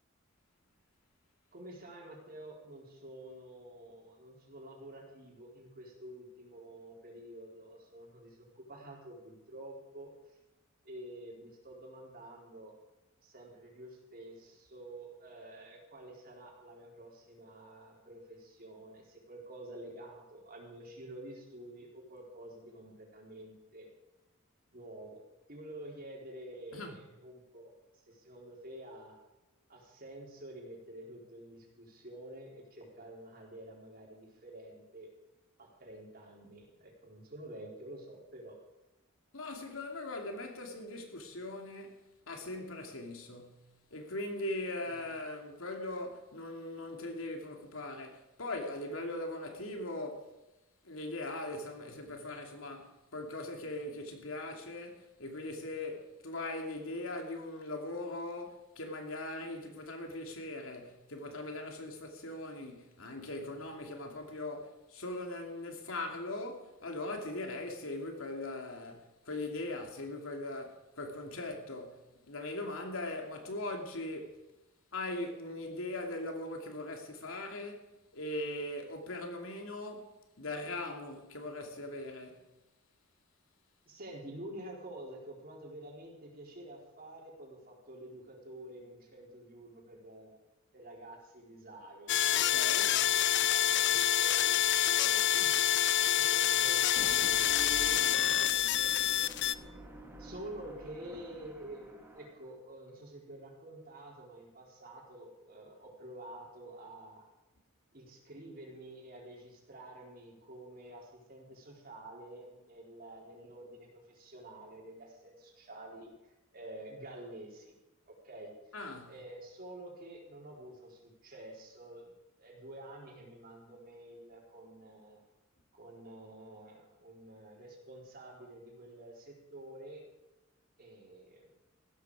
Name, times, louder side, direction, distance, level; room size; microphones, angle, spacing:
voice 1, 1.5-10.4 10.8-12.7 13.2-23.9 24.7-25.2 25.5-29.2 29.7-35.1 35.6-38.6 44.9-45.2 83.9-90.3 90.7-95.5 96.1-99.1 99.4-99.6 100.2-107.2 107.9-117.7 118.1-118.5 119.1-122.1 122.4-125.2 125.7-130.0 130.8-131.5, right 1 dB, 45° right, 4.4 m, -49 dB
voice 2, 39.3-50.4 50.8-74.4 74.9-82.4 92.3-92.9 118.7-119.1, left 2 dB, 85° left, 2.7 m, -40 dB
sound 1, 92.1-99.5, left 11 dB, 60° left, 0.5 m, -27 dB
sound 2, 96.9-102.5, right 1 dB, 10° right, 2.0 m, -48 dB
15.5 x 12.5 x 5.0 m
head